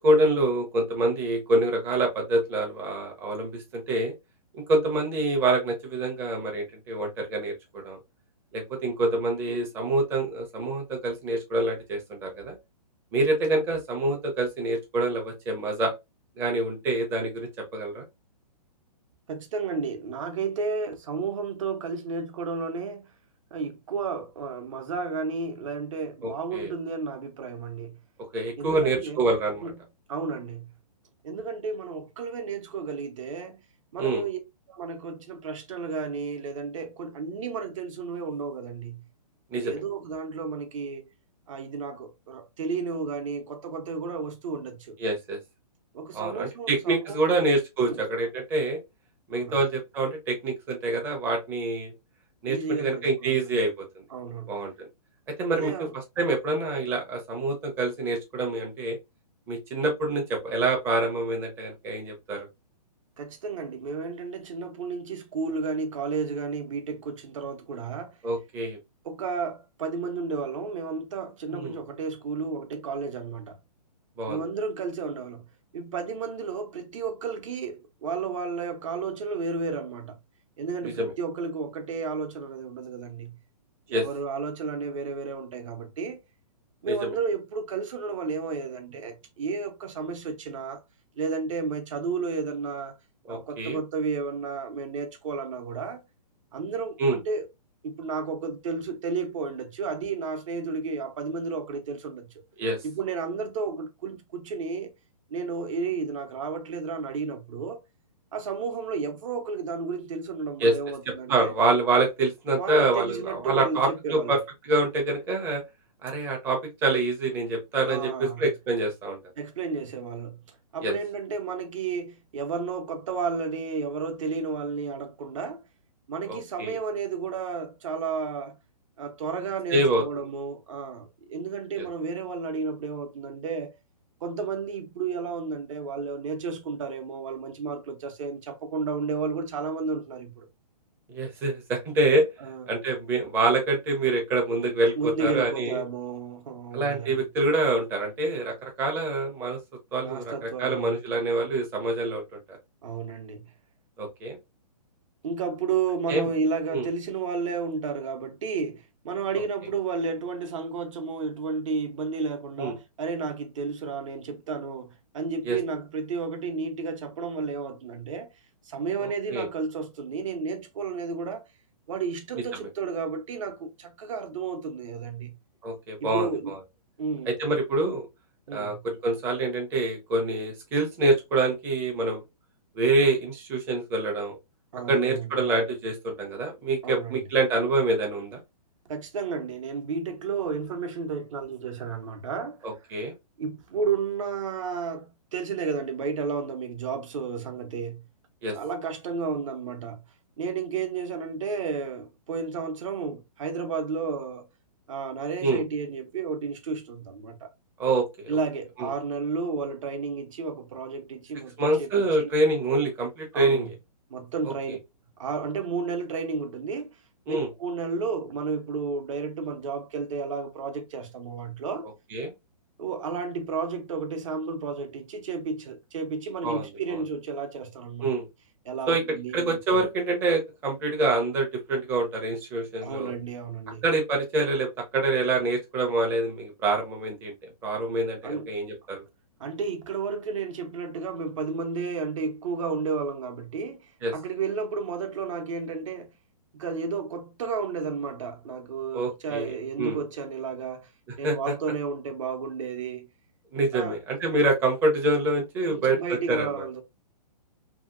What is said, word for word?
కలుపుకోవడంలో కొంతమంది కొన్ని రకాల పద్ధతులు అలవ అవలంబిస్తుంటే, ఇంకొంతమంది వాళ్ళకి నచ్చే విధంగా మరేంటంటే ఒంటరిగా నేర్చుకోవడం, లేకపోతే ఇంకొంతమంది సమూహతం సమూహంతో కలిసి నేర్చుకోవడం లాంటివి చేస్తుంటారు కదా! మీరైతే గనుక సమూహంతో కలిసి నేర్చుకోవడంలో వచ్చే మజా గాని ఉంటే దాని గురించి చెప్పగలరా? ఖచ్చితంగా అండి. నాకైతే సమూహంతో కలిసి నేర్చుకోవడంలోనే ఆహ్, ఎక్కువ ఆహ్, మజా గాని, లేదంటే ఓకే. బాగుంటుంది అని నా అభిప్రాయం అండి. ఓకే. ఎక్కువగా ఎందుకంటే హ్మ్. నేర్చుకోగలరనమాట. అవునండి. ఎందుకంటే మనం ఒక్కళ్ళమే నేర్చుకోగలిగితే, మనము హ్మ్. ఎ మనకొచ్చిన ప్రశ్నలు గాని, లేదంటే కొన్ని అన్నీ మనకు తెలిసినవే ఉండవు గదండీ. నిజమే. ఏదో ఒక దాంట్లో మనకి ఆహ్, ఇది నాకు ఆహ్, తెలియనివి గాని, కొత్త కొత్తవి గూడా వస్తూ ఉండొచ్చు. యెస్. యెస్. ఒక అవును. అంటే సమూహం టెక్నిక్స్ గూడా సమూహం నేర్చుకోవచ్చు. హ్మ్. అక్కడేంటంటే మిగతా వాళ్ళు అవునండి. చెప్తా ఉంటే టెక్నిక్స్ ఉంటాయి గదా! వాటిని నేర్చుకుంటే ఈజీగా గనుక ఇంకా ఈజీ తెలుసుకుంటాం. అయిపోతుంది. అవునవును. బావుంటుంది. అయితే మరి అదే మీకు ఫస్ట్ టైమ్ ఎప్పుడన్నా ఇలా ఆహ్, సమూహంతో కలిసి నేర్చుకోవడం అంటే మీ చిన్నప్పటి నుంచి చెప్ప ఎలా ప్రారంభమైందంటే గనుక ఏం జెప్తారు? ఖచ్చితంగా అండి. మేమేంటంటే చిన్నప్పటి నుంచి స్కూల్ గాని, కాలేజ్ గాని, బీటెక్‌కొచ్చిన తర్వాత కూడా ఓకే. ఒక పది మంది ఉండేవాళ్ళం. మేమంతా చిన్నప్పటి హ్మ్. నుంచి ఒకటే స్కూలు, ఒకటే కాలేజ్ అన్నమాట. బావుంది. మేమందరం కలిసే ఉండేవాళ్ళం. ఈ పది మందిలో ప్రతి ఒక్కళ్ళకి వాళ్ళ వాళ్ళ యొక్క ఆలోచనలు వేరు వేరన్నమాట. ఎందుకంటే నిజమే. ప్రతి ఒక్కళ్ళకి ఒకటే ఆలోచన అనేది ఉండదు గదండీ. యెస్. ఎవరు ఆలోచనలనేవి వేరే వేరే ఉంటాయి కాబట్టి, నిజమే. మేమందరం ఎప్పుడు కలిసి ఉండడం వల్ల ఏమయ్యేదంటే, ఏ ఒక్క సమస్యొచ్చినా, లేదంటే మే చదువులో ఏదన్నా ఆహ్, కొత్త ఓకే. కొత్తవి ఏమన్నా మేము నేర్చుకోవాలన్నా గూడా, అందరం హ్మ్. అంటే ఇప్పుడు నాకొకటి తెలుసు తెలియకపోయుండొచ్చు. అది నా స్నేహితుడికి ఆ పది మందిలో ఒకడికి తెలిసుండొచ్చు. యెస్. ఇప్పుడు నేను అందరితో ఒకటి కూర్చ్ కూర్చొని నేను "ఏయ్! ఇది నాకు రావట్లేదురా" అని అడిగినప్పుడు, ఆ సమూహంలో ఎవరో ఒకళ్ళకి దాని గురించి తెలిసుండడం వల్ల యెస్. యెస్. ఏమవుతుందంటే, చెప్తారు. వాళ్ళు వాళ్ళకి తెలిసినంత వాళ్ళకి వాళ్ళు తెలిసినట్టు వాళ్ళ వాళ్ళు టాపిక్‌లో చెప్పేవాళ్ళు. పర్ఫెక్ట్‌గా ఉంటే గనుక, అరే! ఆ టాపిక్ చాలా ఈజీ నేను చెప్తాను అని జెప్పేసి కూడా ఆ! ఎక్స్‌ప్లెయిన్ చేస్తా ఉంటారు. ఎక్స్‌ప్లెయిన్ జేసేవాళ్ళు. యెస్. అప్పుడేంటంటే మనకి ఎవరినో కొత్త వాళ్ళని, ఎవరో తెలియని వాళ్ళని అడగకుండా, మనకి ఓకే. సమయం అనేది గూడా చాలా ఆహ్, త్వరగా సేవ్ అవుతుంది. నేర్చుకోవడము ఆ! ఎందుకంటే యెస్. మనం వేరే వాళ్ళని అడిగినప్పుడు ఏమవుతుందంటే, కొంతమంది ఇప్పుడు ఎలా ఉందంటే, వాళ్ళు నేర్చేసుకుంటారేమో, వాళ్ళు మంచి మార్కులొచ్చేస్తాయని చెప్పకుండా ఉండేవాళ్ళు గూడా చాలా మంది ఉంటున్నారిప్పుడు. యెస్. యెస్. అంటే, ఆ! అంటే మీ వాళ్ళకంటే మీరెక్కడ ముందుకు వెళ్ళిపోతారు అని ముందుకెళ్ళిపోతాము. అవును అలాంటి గదండీ! వ్యక్తులు గూడా ఉంటారు. అంటే రకరకాల మనస్తత్వాలు, రకరకాల వాస్తత్వాలు. మనుషులనేవాళ్ళు ఈ సమాజంలో ఉంటుంటారు. అవునండి. ఓకే. ఇంకప్పుడు అయితే మనం ఇలాగ హ్మ్. తెలిసిన వాళ్ళే ఉంటారు గాబట్టి, మనం ఓకే. అడిగినప్పుడు వాళ్ళు ఎటువంటి సంకోచము, ఎటువంటి ఇబ్బంది లేకుండా, హ్మ్. "అరే! నాకిది తెలుసురా, నేను చెప్తాను" అని జెప్పి యెస్. నాకు ప్రతి ఒక్కటి నీట్‌గా చెప్పడం వల్ల ఏమవుతుందంటే, సమయం అనేది ఓకే. నాకు కలిసొస్తుంది. నేను నేర్చుకోవాలనేది గూడా వాడు ఇష్టంతో నిజమే. చెప్తాడు గాబట్టి, నాకు చక్కగా అర్థమవుతుంది గదండీ! ఓకే. ఇప్పుడు బావుంది. బావుంది. హ్మ్. అయితే మరిప్పుడు హ్మ్. ఆహ్, కొన్ని కొన్ని సార్లేంటంటే కొన్ని స్కిల్స్ నేర్చుకోవడానికి మనం వేరే ఇన్‌స్టిట్యూషన్స్‌కి వెళ్ళడం, అక్కడ అవునవును. నేర్చుకోవడం లాంటివి చేస్తుంటాం గదా! మీకె అవునండి. మీకిలాంటి అనుభవం ఏదైనా ఉందా? ఖచ్చితంగా అండి. నేను బీటెక్‌లో ఇన్ఫర్మేషన్ టెక్నాలజీ చేశాననమాట. ఓకే. ఇప్పుడున్న తెలిసిందే గదండీ! బయట ఎలా ఉందో మీకు జాబ్స్ సంగతి. యెస్. చాలా కష్టంగా ఉందనమాట. నేనింకేం జేశానంటే, పోయిన సంవత్సరం హైదరాబాద్‌లో ఆహ్, నరేష్ హ్మ్. ఐటీ అని జెప్పి ఒకటి ఇన్‌స్టిట్యూషన్ ఉందనమాట. ఓకే. ఓకే. ఇలాగే హ్మ్. ఆరు నెలలు వాళ్ళు ట్రైనింగ్ ఇచ్చి, ఒక ప్రాజెక్ట్ ఇచ్చి, ఆరు మొత్తం మంత్స్ చేపిచ్చి ట్రైనింగ్ ఓన్లీ కంప్లీట్ అవును. ట్రైనింగే. మొత్తం ఓకే. ట్రైనింగ్. ఆహ్, అంటే మూడు నెలలు ట్రైనింగ్ ఉంటుంది. మిగతా హ్మ్. మూడు నెలలు మనం ఇప్పుడు డైరెక్ట్ మన జాబ్‌కెళ్తే ఎలాగ ప్రాజెక్ట్ చేస్తామో వాటిలో, ఓకే. ఓహ్! అలాంటి ప్రాజెక్ట్ ఒకటి శాంపుల్ ప్రాజెక్ట్ ఇచ్చి చేపిచ్చ చేపిచ్చి మనకి బావుంది. బావుంది. ఎక్స్‌పీరియన్స్ వచ్చేలా చేస్తారనమాట. హ్మ్. ఎలా సో, ఇక్కడ ఉంటుంది? ఇక్కడికొచ్చే ఏంటి? వరకేంటంటే కంప్లీట్‌గా అందరూ డిఫరెంట్‌గా ఉంటారు ఇన్‌స్టిట్యూషన్స్‌లో. అవునండి. అవునండి. అక్కడి పరిచయాలు లేకపోతే అక్కడ ఎలా నేర్చుకోవడం అనేది మీకు ప్రారంభమైంది ఏంటి? ప్రారంభమైందంటే అన్ గనుక ఏం జెప్తారు? అంటే ఇక్కడ వరకు నేను చెప్పినట్టుగా మేము పది మందే అంటే ఎక్కువగా ఉండేవాళ్ళం గాబట్టి, యెస్. అక్కడికి వెళ్ళినప్పుడు మొదట్లో నాకేంటంటే, ఇంకా ఏదో కొత్తగా ఉండేదనమాట. నాకు ఛ! ఓకే. హ్మ్. ఎందుకొచ్చాను ఇలాగా? నేను వాళ్ళతోనే ఉంటే బాగుండేది. ఆ! నిజమే. అంటే మీరు ఆ కంఫర్ట్ జోన్‌లో నుంచి నుంచి బయటికి బయటకొచ్చారన్నమాట. రావాల్సి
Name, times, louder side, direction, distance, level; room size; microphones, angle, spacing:
voice 1, 0.0-4.1 4.7-8.0 8.5-12.5 13.1-15.9 16.4-18.0 26.2-26.7 28.3-29.7 34.0-34.2 39.5-39.8 45.0-45.4 46.1-48.8 49.3-51.9 52.4-53.8 54.5-54.7 55.4-55.7 56.2-59.0 59.5-62.5 68.2-68.8 71.5-71.7 74.2-74.4 80.8-81.1 83.9-84.0 86.8-87.1 93.3-93.8 97.0-97.2 102.6-102.8 110.6-110.7 111.1-114.4 114.6-115.6 116.0-119.2 120.8-120.9 126.3-126.8 129.7-130.0 131.8-131.9 141.1-142.2 142.7-145.8 146.7-149.6 149.9-152.2 152.5-152.6 154.0-154.4 156.1-156.2 156.7-156.9 162.6-162.7 165.5-165.6 169.3-169.5 172.3-172.4 175.6-176.3 177.3-178.1 178.5-182.2 182.7-184.4 184.9-188.4 192.6-193.1 198.4-198.6 205.4-205.6 207.8-208.4 208.8-208.9 211.6-213.7 217.3-217.5 222.1-222.3 226.4-227.0 228.0-228.3 228.9-229.0 229.3-233.1 233.8-237.3 237.6-239.0 244.0-244.1 248.9-249.5 249.8-250.0 251.2-251.3 253.5-256.7, right 2 dB, 10° right, 0.5 m, -26 dB
voice 2, 19.3-23.1 23.5-28.0 28.6-29.2 29.6-29.8 30.1-30.7 31.2-33.6 33.9-34.4 34.7-39.0 39.6-41.1 41.5-44.9 45.9-47.4 47.8-48.0 49.3-49.6 52.5-53.6 54.1-54.6 55.5-55.9 63.2-68.2 69.0-73.6 74.3-75.4 75.7-80.2 80.6-83.4 83.9-86.2 86.8-90.8 91.2-92.9 93.3-96.0 96.5-97.5 97.8-102.3 102.8-104.9 105.3-107.8 108.3-111.5 112.6-114.4 117.8-118.5 119.4-120.4 120.7-125.6 126.1-128.6 129.0-133.8 134.2-140.5 142.4-142.7 145.0-147.2 150.0-151.0 152.8-153.5 155.2-168.3 168.6-171.4 171.9-175.3 176.0-176.6 177.0-177.4 178.5-178.8 184.7-185.4 186.8-187.2 188.9-192.7 193.4-198.0 198.5-200.0 200.4-204.5 204.9-207.5 208.3-212.3 213.3-213.7 214.1-214.8 215.2-217.0 217.3-221.9 222.8-228.1 228.6-229.8 232.8-233.8 238.2-238.5 239.4-246.1 246.5-250.9 251.2-253.1 253.7-254.0 255.6-256.8, right 5 dB, 50° right, 0.7 m, -32 dB
2.8 x 2.8 x 2.4 m
hypercardioid pair, 160°, 21 cm